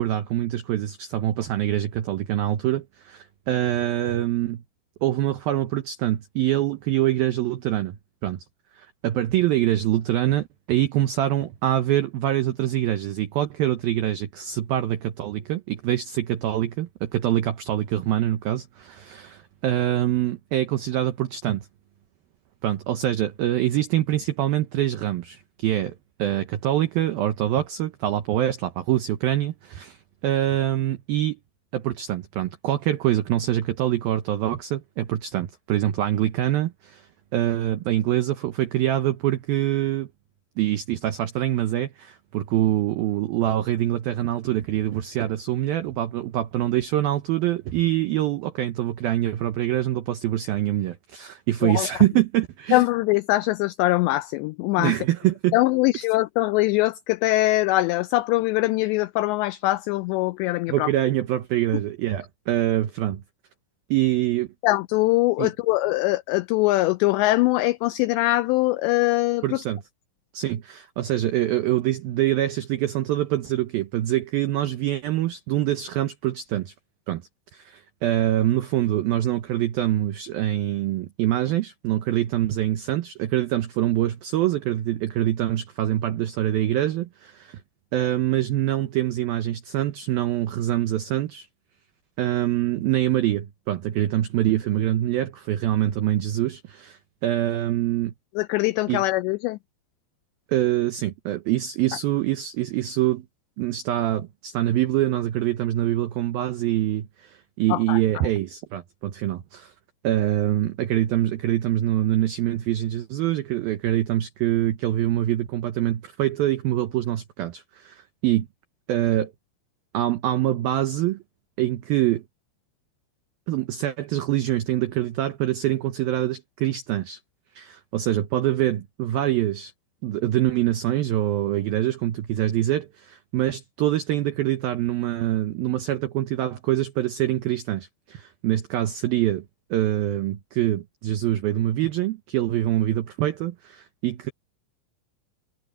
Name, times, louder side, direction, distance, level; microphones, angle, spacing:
voice 1, 0.0-4.6 5.0-8.0 8.2-8.4 8.8-21.7 22.6-30.0 30.2-31.4 31.7-40.1 40.6-52.8 54.8-55.6 55.9-56.1 60.7-63.2 63.9-64.5 65.4-65.5 69.4-69.8 70.3-76.7 77.1-77.2 77.5-87.6 87.9-91.5 92.2-98.1 98.9-99.0 100.5-103.3 103.6-109.7 110.0-118.5 118.9-119.3 119.9-121.2 121.6-122.2 123.5-127.2 127.6-129.7 130.0-139.5 139.7-144.3, right 13 dB, 85° right, 2.0 m, -25 dB
voice 2, 52.7-54.9 55.5-60.9 64.6-69.6 98.4-99.6 107.7-108.0, left 18 dB, 90° left, 2.5 m, -22 dB
omnidirectional pair, 5.7 m